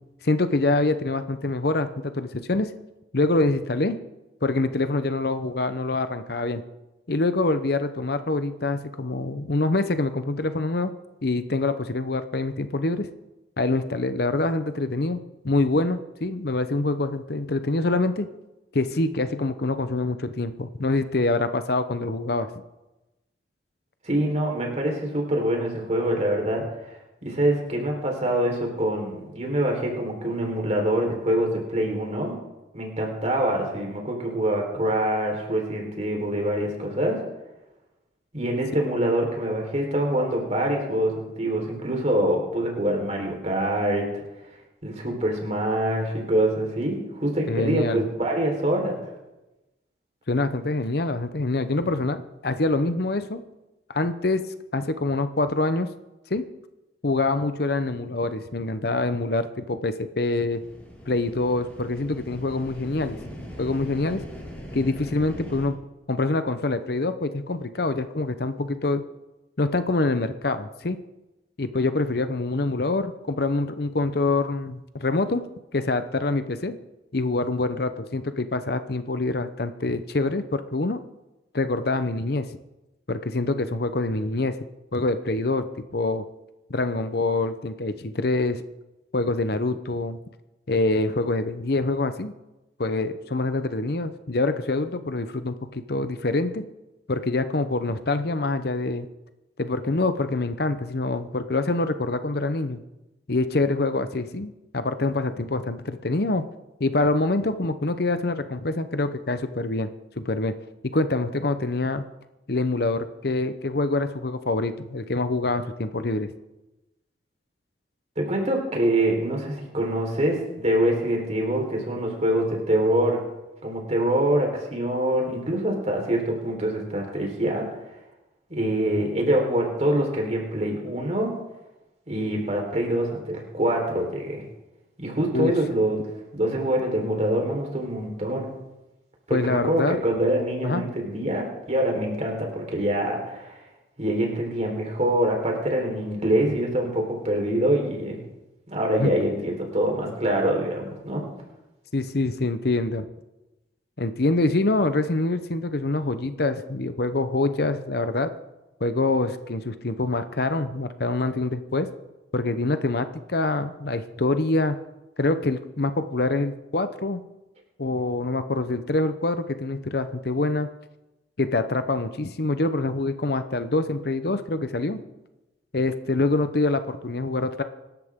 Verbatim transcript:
Siento que ya había tenido bastante mejora, bastantes actualizaciones. Luego lo desinstalé porque mi teléfono ya no lo jugaba, no lo arrancaba bien. Y luego volví a retomarlo ahorita hace como unos meses que me compré un teléfono nuevo y tengo la posibilidad de jugar para mis tiempos libres. Ahí lo instalé. La verdad, bastante entretenido, muy bueno, ¿sí? Me parece un juego bastante entretenido, solamente que sí, que hace como que uno consume mucho tiempo. No sé si te habrá pasado cuando lo jugabas. Sí, no, me parece súper bueno ese juego, la verdad. Y sabes qué me ha pasado eso con... Yo me bajé como que un emulador de juegos de Play uno. Me encantaba, así. Me acuerdo que jugaba Crash, Resident Evil y varias cosas. Y en este Sí. emulador que me bajé estaba jugando varios juegos antiguos. Incluso pude jugar Mario Kart, el Super Smash y cosas así. Justo que tenía pues Genial. varias horas. Suena bastante genial, bastante genial. Yo en lo personal hacía lo mismo eso. Antes, hace como unos cuatro años, ¿sí? Jugaba mucho, eran emuladores. Me encantaba emular tipo P S P, Play dos, porque siento que tienen juegos muy geniales. Juegos muy geniales que difícilmente pues uno comprarse una consola de Play dos, pues ya es complicado, ya es como que está un poquito, no están como en el mercado, ¿sí? Y pues yo prefería como un emulador, comprarme un, un control remoto que se adaptara a mi P C y jugar un buen rato. Siento que pasaba tiempo libre bastante chévere porque uno recordaba mi niñez, porque siento que son juegos de mi niñez, juegos de Play dos, tipo Dragon Ball, Tenkaichi tres, juegos de Naruto, eh, juegos de Ben diez, juegos así, pues son bastante entretenidos. Y ahora que soy adulto, pues lo disfruto un poquito diferente, porque ya es como por nostalgia, más allá de, de porque no, porque me encanta, sino porque lo hace uno recordar cuando era niño. Y es chévere juego así, sí. Aparte es un pasatiempo bastante entretenido. Y para los momentos como que uno quiere hacer una recompensa, creo que cae súper bien, súper bien. Y cuéntame, usted cuando tenía el emulador, ¿qué, qué juego era su juego favorito? El que más jugaba en sus tiempos libres. Te cuento que no sé si conoces de Resident Evil, que son unos juegos de terror, como terror, acción, incluso hasta cierto punto es estrategia. Eh, ella jugó a todos los que había en Play uno y para Play dos hasta el cuatro llegué. Y justo Uy, esos, los, los he jugado en el emulador, me gustó un montón. pues Porque la me acuerdo que verdad, cuando era niño no ajá, entendía y ahora me encanta porque ya y ella entendía mejor, aparte era en inglés y yo estaba un poco perdido y eh, ahora ya, ya entiendo todo más claro, digamos, ¿no? sí, sí, sí, entiendo. Entiendo, y sí, no, Resident Evil siento que son unas joyitas, videojuegos joyas, la verdad, juegos que en sus tiempos marcaron, marcaron un antes y un después, porque tiene una temática, la historia, creo que el más popular es el cuatro o no me acuerdo si el tres o el cuatro que tiene una historia bastante buena, que te atrapa muchísimo. Yo por ejemplo jugué como hasta el dos en Play dos creo que salió. Este, luego no tuve la oportunidad de jugar otra.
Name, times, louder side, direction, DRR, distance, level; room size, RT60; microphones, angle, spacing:
voice 1, 0.2-2.7 3.1-4.0 4.4-6.6 7.1-10.9 11.2-13.1 13.6-15.2 15.4-18.3 18.7-22.5 47.5-48.0 50.3-53.4 53.9-54.4 54.7-55.9 56.3-56.4 57.0-60.6 61.1-63.2 63.6-64.2 64.7-65.8 66.1-69.0 69.6-71.0 71.6-75.4 75.7-76.7 77.1-81.0 81.5-82.5 83.1-84.6 84.9-86.2 86.7-88.6 89.1-90.2 90.7-92.3 92.8-96.6 97.1-99.1 99.6-102.8 103.3-106.5 106.8-109.9 110.2-110.5 110.8-112.1 112.5-116.3 135.3-135.5 139.3-140.0 140.6-140.8 149.0-149.1 151.9-153.0 154.0-158.3 158.8-161.9 162.3-164.8 165.2-167.2 167.8-170.7 171.4-175.0 175.7-177.6, left 2 dB, 55° left, 10 dB, 0.8 m, -25 dB
voice 2, 24.0-26.6 27.2-32.4 32.7-37.2 38.3-44.2 44.8-49.0 118.2-123.2 123.6-127.7 128.5-131.3 132.1-134.4 135.0-136.0 136.3-138.5 139.3-143.6 144.0-148.2 148.7-151.2, right 1 dB, 40° right, 1 dB, 4.1 m, -25 dB
sound 1, 60.5-65.7, equal, 10° left, 6.3 m, -40 dB
25.5 x 13.0 x 3.7 m, 1.0 s
head